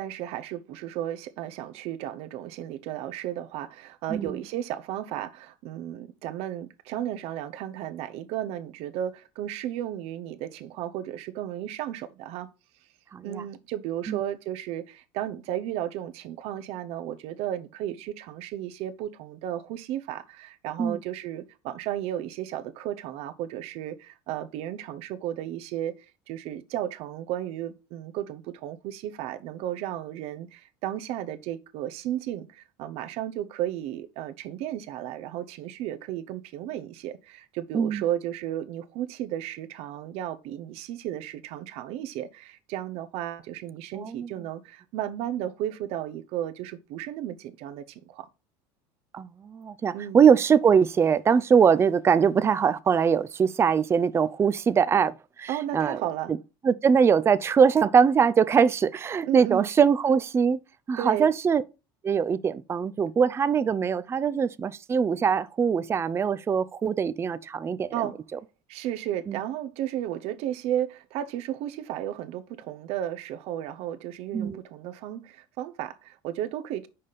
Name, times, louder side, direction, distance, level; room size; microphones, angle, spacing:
voice 1, 0.0-12.5 13.2-26.0 26.3-48.3 49.9-50.2 55.5-56.3 59.3-59.7 61.0-61.3 67.9-68.2 68.7-76.9, right 12 dB, 65° right, 0.7 m, -34 dB
voice 2, 13.1-13.4 14.1-14.2 20.8-21.0 37.7-38.0 43.9-44.3 49.1-56.0 56.6-60.6 60.9-61.6 62.0-67.9 69.3-69.4 74.3-74.6, right 6 dB, 20° right, 0.4 m, -22 dB
5.5 x 5.0 x 4.1 m
supercardioid pair, 95°, 11 cm